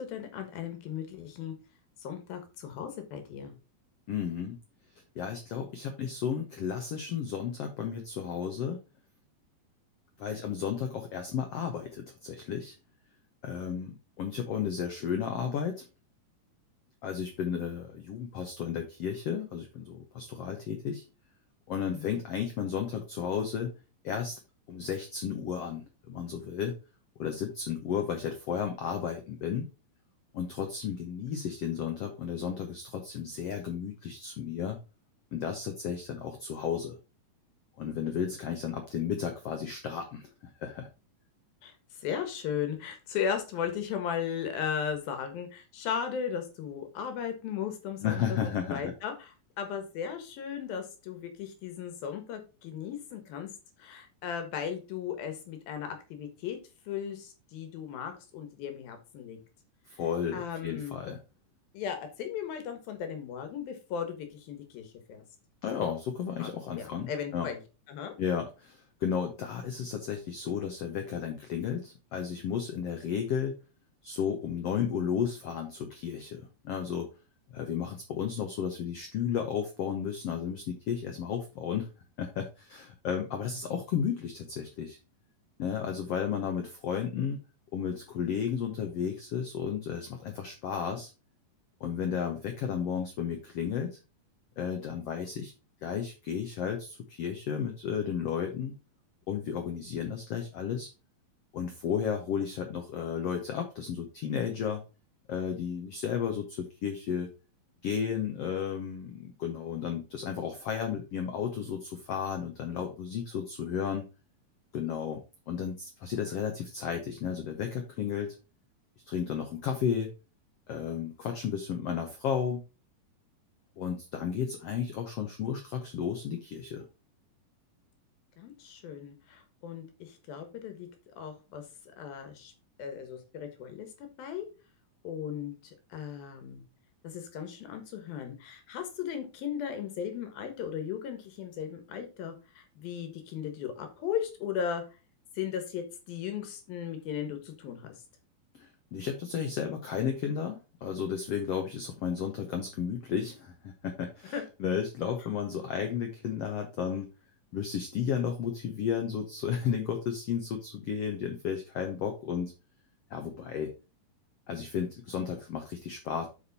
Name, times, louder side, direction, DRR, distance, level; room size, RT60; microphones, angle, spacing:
voice 1, 0.0-1.5 2.0-3.5 21.9-22.1 41.6-53.5 53.8-56.6 56.9-59.4 59.9-60.0 60.3-61.0 61.7-65.2 66.4-67.6 67.9-68.1 128.4-130.9 131.2-131.6 132.0-132.5 132.8-134.5 135.0-136.6 137.0-144.8 145.4-147.9 154.3-154.4, left 8 dB, 90° left, 7 dB, 3.3 m, -36 dB
voice 2, 4.1-4.6 5.1-8.8 10.2-12.7 13.4-15.8 17.0-21.0 21.7-23.7 24.0-24.4 24.7-26.7 27.2-29.7 30.3-34.8 35.3-37.0 37.8-40.9 48.0-48.9 59.9-61.2 65.6-67.5 68.2-73.5 74.0-77.1 77.5-81.9 82.2-85.0 85.6-87.4 87.7-91.1 91.8-94.0 94.6-95.5 95.8-98.8 99.3-100.9 101.5-104.8 105.3-107.3 107.8-114.0 114.7-115.2 115.5-118.4 119.0-120.1 120.7-122.6 123.8-126.8 148.5-157.1 157.5-162.5 163.1-163.7 164.5-166.3, left 7 dB, 70° left, 5 dB, 1.5 m, -33 dB
8.3 x 5.0 x 4.1 m, 0.30 s
omnidirectional pair, 4.1 m